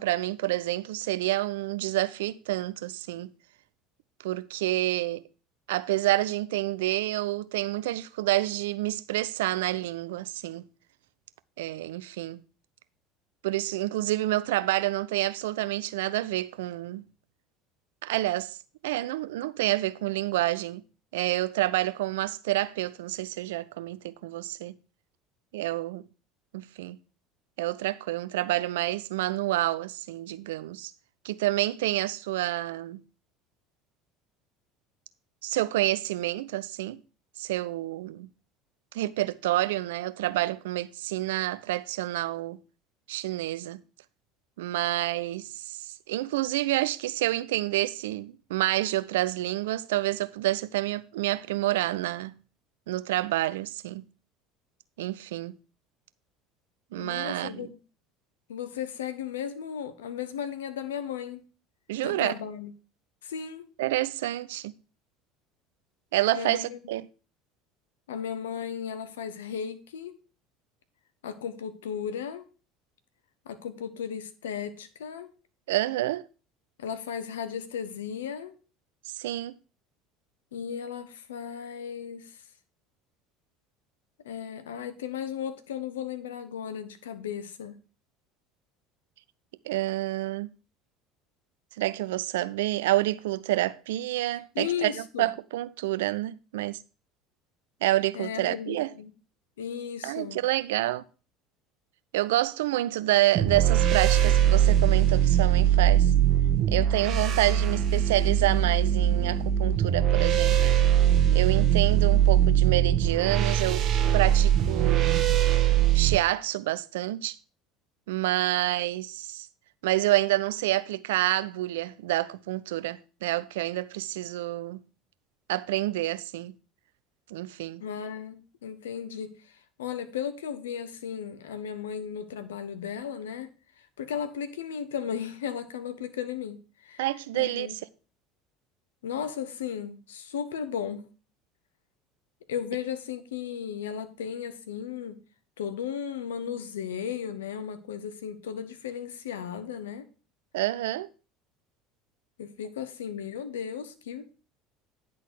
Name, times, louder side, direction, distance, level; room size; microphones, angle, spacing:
voice 1, 0.0-3.3 4.2-5.2 5.7-10.6 11.6-12.4 13.4-17.0 18.0-18.6 18.8-20.8 21.1-24.7 25.5-26.0 26.5-27.0 27.6-30.9 31.2-33.0 35.4-37.0 37.4-38.3 38.9-42.6 43.1-43.8 44.6-52.3 52.9-54.0 55.0-55.6 56.9-57.7 61.9-62.3 63.8-64.7 66.1-67.1 75.7-76.2 79.1-79.5 89.7-90.5 91.8-94.9 95.2-96.8 97.8-98.9 100.0-101.0 102.1-106.1 106.7-110.6 111.3-115.2 115.9-117.4 118.1-119.5 119.8-124.8 125.5-126.5 127.3-127.8 137.0-137.8 150.5-151.1, right 16 dB, 75° right, 0.4 m, -28 dB
voice 2, 57.0-57.8 58.5-61.4 62.0-62.7 63.2-63.7 66.3-66.8 68.1-70.2 71.2-72.4 73.5-75.3 76.8-78.5 80.5-82.4 84.2-87.8 94.5-95.3 98.1-99.1 99.6-100.4 127.8-133.5 134.0-137.0 137.3-137.8 139.0-141.1 142.5-145.2 145.6-150.0 152.4-154.3, left 8 dB, 80° left, 0.9 m, -35 dB
sound 1, 103.3-116.2, right 10 dB, 50° right, 1.2 m, -22 dB
10.0 x 4.0 x 6.5 m
hypercardioid pair, 70°, 0 cm